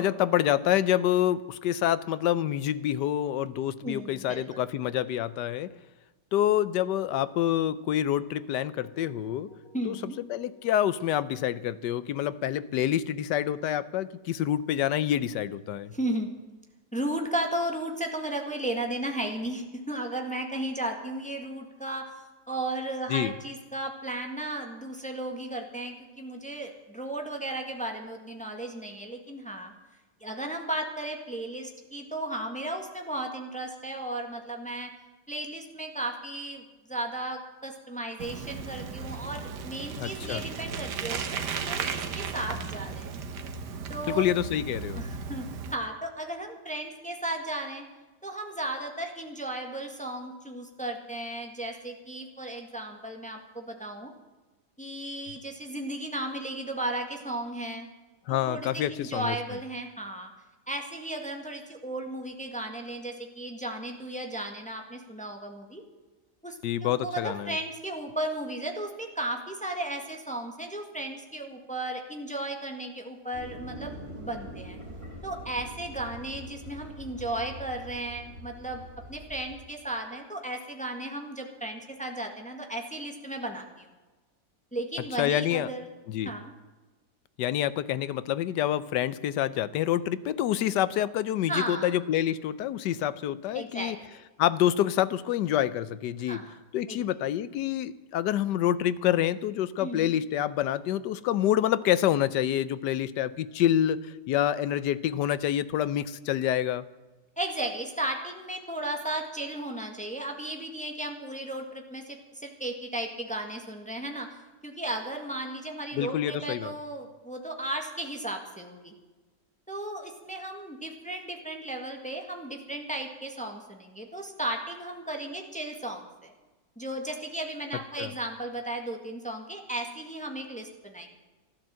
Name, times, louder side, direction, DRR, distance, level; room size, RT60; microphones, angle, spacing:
voice 1, 0.0-5.7 6.3-9.5 9.8-10.0 10.3-15.9 23.1-23.3 40.0-40.4 44.1-45.0 58.3-59.4 66.6-67.6 85.2-85.7 86.1-86.3 87.4-94.0 94.4-96.4 96.7-106.8 115.9-116.7 128.0-128.1, left 11 dB, 90° left, 16 dB, 1.3 m, -27 dB
voice 2, 3.8-4.6 9.7-10.1 15.9-16.3 16.9-29.7 30.2-34.9 35.3-36.6 36.9-43.1 43.9-44.2 44.9-47.8 48.2-54.1 54.8-57.9 58.3-60.3 60.7-65.8 66.4-74.8 75.2-78.8 79.1-83.9 84.7-85.9 86.2-86.5 91.5-91.9 93.5-94.2 96.3-96.6 96.9-97.0 99.8-100.1 107.4-118.9 119.7-126.3 126.8-131.1, right 1 dB, 5° left, 3 dB, 1.7 m, -35 dB
sound 1, 8.1-14.0, left 2 dB, 55° left, 3.2 m, -58 dB
Bicycle, 38.2-45.7, right 5 dB, 75° right, 1.7 m, -35 dB
sound 2, 73.3-79.7, right 1 dB, 35° right, 4.1 m, -44 dB
13.5 x 12.0 x 7.6 m, 1.2 s
omnidirectional pair, 1.8 m